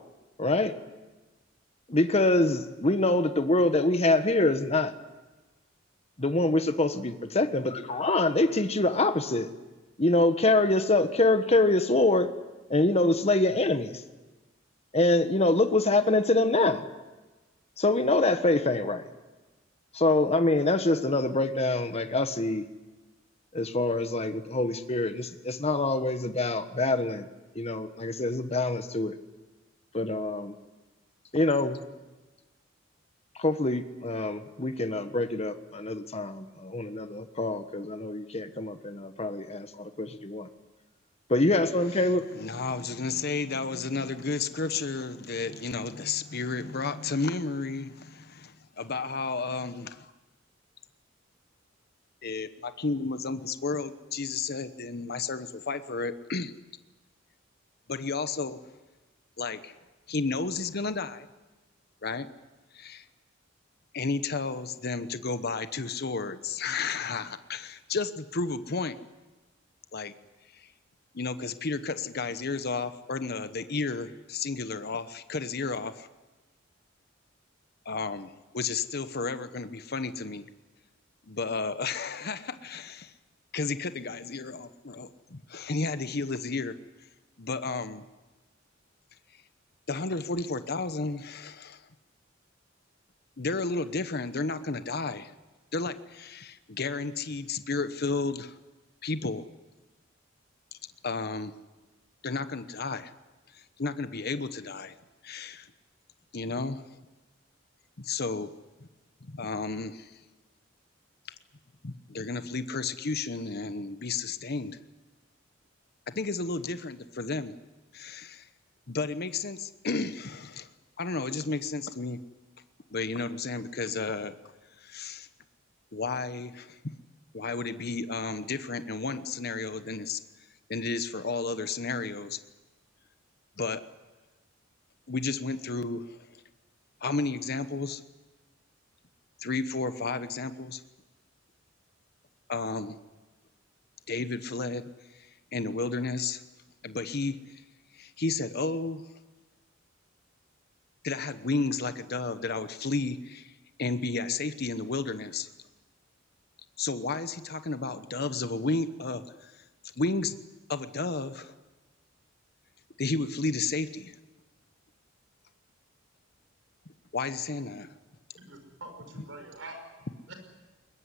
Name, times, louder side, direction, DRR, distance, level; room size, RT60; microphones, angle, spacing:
voice 1, 0.4-0.7 1.9-4.9 6.2-9.5 10.0-12.3 12.7-14.0 14.9-16.9 17.8-19.0 19.9-22.6 23.5-27.3 27.5-29.1 29.9-30.5 31.3-31.8 33.4-40.5 41.3-42.2, left 2 dB, 30° left, 9 dB, 1.4 m, -25 dB
voice 2, 41.9-50.1 52.2-56.5 57.9-58.6 59.4-59.7 60.1-61.3 62.0-62.3 62.7-63.0 63.9-69.0 69.9-70.1 70.5-70.7 71.1-76.1 77.8-80.5 81.3-83.1 83.5-86.7 87.4-88.0 89.9-91.8 93.4-95.3 95.7-98.6 99.0-99.5 101.0-101.5 102.2-103.1 103.5-104.9 105.2-105.7 106.3-106.8 108.0-108.5 109.2-110.1 111.8-114.8 116.1-117.5 117.9-118.5 118.9-120.7 121.0-122.2 122.9-124.3 124.8-125.3 125.9-126.8 127.3-130.2 130.7-132.4 133.6-133.8 135.1-136.3 137.0-138.0 139.4-140.8 142.5-142.9 144.1-144.9 145.5-146.4 146.8-147.4 147.9-149.1 151.0-153.5 153.8-155.5 156.8-159.5 160.0-160.3 160.7-161.5 163.0-164.2 167.1-167.9, left 4 dB, 55° left, 11 dB, 1.0 m, -32 dB
voice 3, 168.4-170.3, right 2 dB, 80° right, 6 dB, 5.8 m, -45 dB
22.0 x 21.0 x 9.8 m, 1.2 s
head